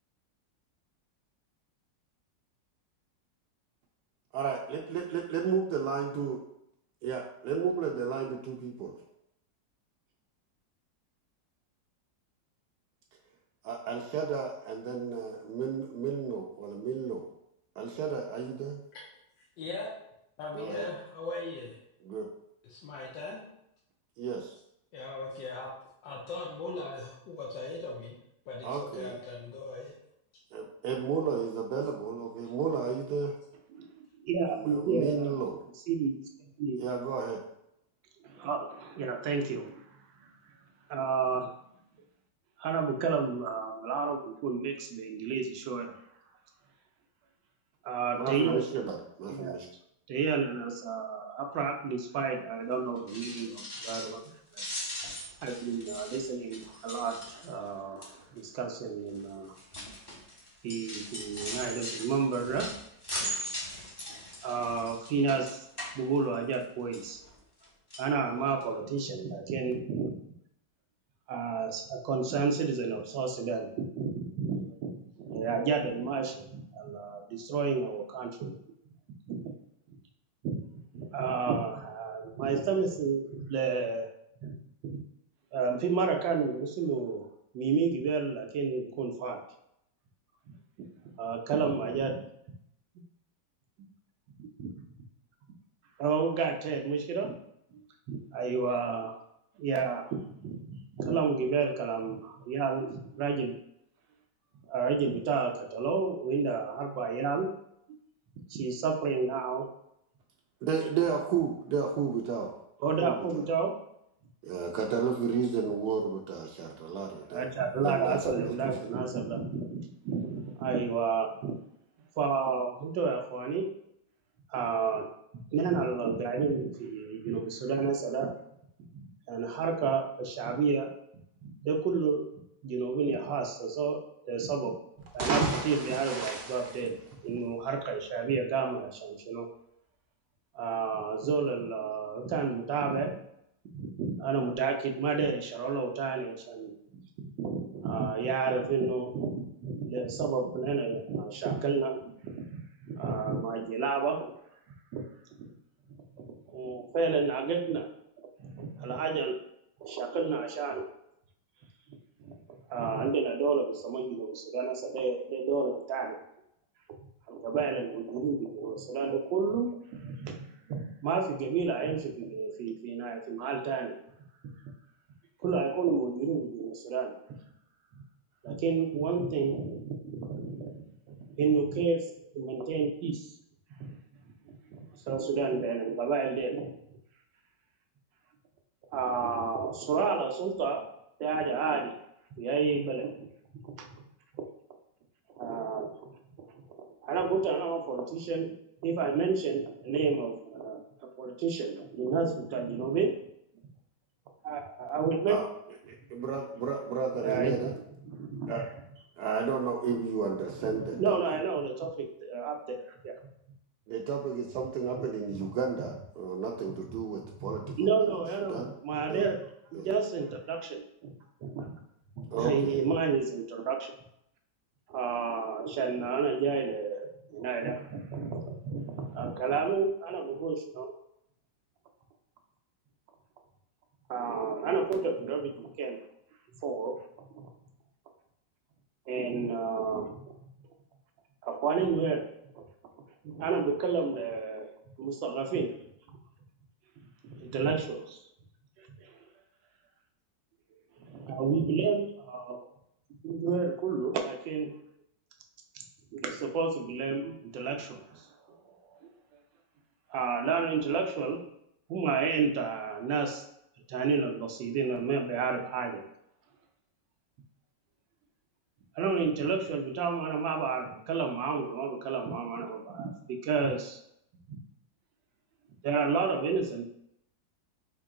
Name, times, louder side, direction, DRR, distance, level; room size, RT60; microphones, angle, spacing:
voice 1, 4.3-6.4 7.0-9.0 13.6-17.3 17.8-18.8 20.5-20.9 22.0-22.3 24.2-24.5 28.6-29.2 30.5-33.4 34.5-35.6 36.8-37.4 48.1-49.7 110.6-112.5 113.0-113.4 114.4-117.5 117.8-118.7 205.3-205.5 205.9-207.7 208.5-208.7 209.2-211.2 213.9-218.2 218.5-218.7 219.1-219.3 219.7-219.9 222.3-222.8, right 6 dB, 75° right, 0 dB, 1.0 m, -33 dB
voice 2, 19.6-19.9 20.4-21.8 22.6-23.4 24.9-25.7 26.0-28.2 28.5-29.9, left 3 dB, 80° left, -2 dB, 1.4 m, -39 dB
voice 3, 34.2-35.3 35.9-36.2 36.6-36.8 38.2-39.8 40.9-41.5 42.6-45.9 47.8-48.6 49.3-49.5 50.1-54.2 54.5-54.6 55.4-59.6 60.6-62.7 64.4-65.6 65.9-67.2 68.0-70.2 71.3-74.9 75.2-78.5 79.3-79.5 80.4-84.1 84.4-84.6 84.8-85.0 85.5-87.3 87.5-89.4 91.0-92.2 94.6-94.7 96.0-97.4 98.1-99.1 99.6-103.5 104.7-107.5 108.5-109.7 112.8-113.7 117.3-121.6 122.2-123.7 124.5-125.1 125.5-128.3 128.9-130.9 131.4-132.2 132.6-134.0 134.2-134.7 135.1-137.0 137.2-139.5 140.5-143.1 143.7-147.0 147.4-152.0 152.2-154.2 154.9-155.0 155.4-155.5 156.2-157.8 158.4-159.3 159.8-160.8 162.2-162.3 162.7-166.2 167.3-173.9 174.4-174.5 175.4-177.1 177.9-178.0 178.4-182.0 182.3-183.3 183.8-183.9 184.5-186.7 188.9-190.8 191.2-192.0 192.3-193.3 193.6-193.9 195.4-195.9 196.4-196.5 196.8-198.5 198.8-200.8 201.2-203.1 204.4-205.4 207.2-207.7 208.0-208.5 210.7-213.1 215.4-215.5 217.4-217.5 217.8-219.4 219.7-221.1 221.4-221.8 222.2-223.9 224.9-230.9 234.1-236.0 236.6-236.9 237.4-237.5 239.1-240.2 241.4-242.2 242.5-242.6 243.2-244.7 245.0-245.7 246.1-246.2 247.2-248.2 251.1-252.6 253.2-254.7 256.1-258.3 259.0-259.1 260.1-261.4 261.9-263.5 263.9-266.0 269.0-274.0 274.5-274.6 275.8-276.8, right 5 dB, 90° right, 4 dB, 1.4 m, -31 dB
metal chains and box movement banging, 53.0-54.3 54.5-57.7 58.0-58.4 59.1-66.6 66.9-67.6 67.9-68.1 68.6-68.7 69.0-69.1, equal, 20° left, 0.7 m, -40 dB
sound 1, 135.0-137.6, right 3 dB, 55° right, 0.7 m, -33 dB
4.5 x 3.0 x 3.6 m, 0.76 s
omnidirectional pair, 2.0 m